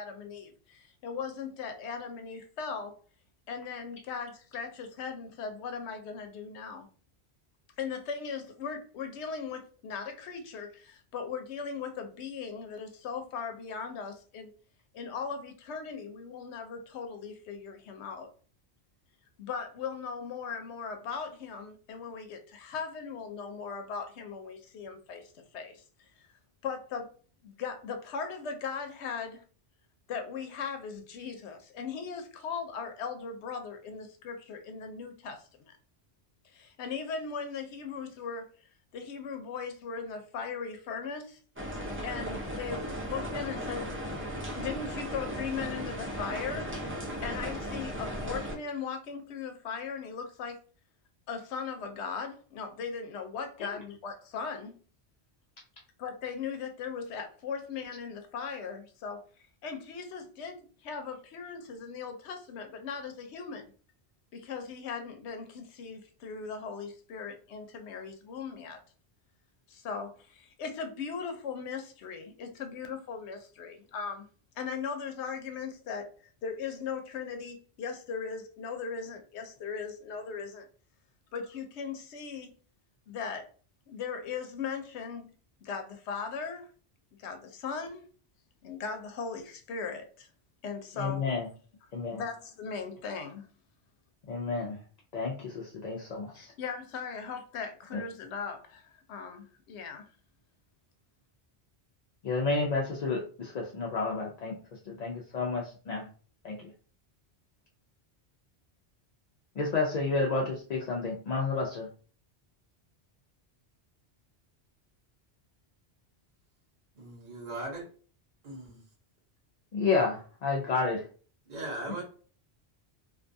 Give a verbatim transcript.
Adam and Eve. It wasn't that Adam and Eve fell and then God scratched his head and said, what am I going to do now? And the thing is, we're, we're dealing with not a creature, but we're dealing with a being that is so far beyond us. In, in all of eternity, we will never totally figure him out. But we'll know more and more about him, and when we get to heaven, we'll know more about him when we see him face to face. But the, the part of the Godhead that we have is Jesus, and he is called our elder brother in the scripture in the New Testament. And even when the Hebrews were, the Hebrew boys were in the fiery furnace, and they looked in and said, didn't you throw three men into the fire? And I see a fourth man walking through the fire, and he looks like a son of a god. No, they didn't know what god and what son, but they knew that there was that fourth man in the fire. So, and Jesus did have appearances in the Old Testament, but not as a human, because he hadn't been conceived through the Holy Spirit into Mary's womb yet. So it's a beautiful mystery. It's a beautiful mystery. Um, and I know there's arguments that there is no Trinity. Yes, there is. No, there isn't. Yes, there is. No, there isn't. But you can see that there is mention God the Father, God the Son, and God the Holy Spirit. And so Amen. Amen. That's the main thing. Amen. Thank you, sister. Thanks so much. Yeah, I'm sorry. I hope that clears it up. Um, yeah. Yeah, the main best sister to discuss. No problem. But thank sister. Thank you so much. Now, thank you. Yes, Pastor, you were about to speak something. Mama, Pastor. You got it? Yeah, I got it. Yeah, I was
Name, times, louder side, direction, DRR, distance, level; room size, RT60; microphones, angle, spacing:
voice 1, 0.0-3.0 3.5-6.9 7.8-14.5 14.9-18.3 19.4-25.8 26.6-27.1 27.4-29.4 30.1-35.7 36.4-38.5 38.9-41.4 42.0-43.9 44.5-50.6 51.3-54.7 56.0-59.2 59.6-63.6 64.3-68.8 69.7-74.3 74.6-80.7 81.3-82.5 83.1-83.5 83.9-85.3 85.6-86.7 87.2-88.1 88.6-90.3 90.6-91.2 92.1-93.5 96.3-100.1, left 5 dB, 90° left, 6 dB, 0.9 m, -38 dB
sound 1, 41.6-48.5, equal, 20° right, 0.3 m, -36 dB
voice 2, 91.0-91.5 91.9-92.2 94.3-94.8 95.1-96.5 97.9-98.0 102.2-106.1 106.4-106.7 109.6-111.9 119.7-121.1, left 4 dB, 60° left, -2 dB, 0.4 m, -31 dB
voice 3, 117.0-117.9 118.4-118.8 121.5-122.0, right 2 dB, 50° right, -2 dB, 0.9 m, -38 dB
2.5 x 2.3 x 2.6 m, 0.40 s
omnidirectional pair, 1.1 m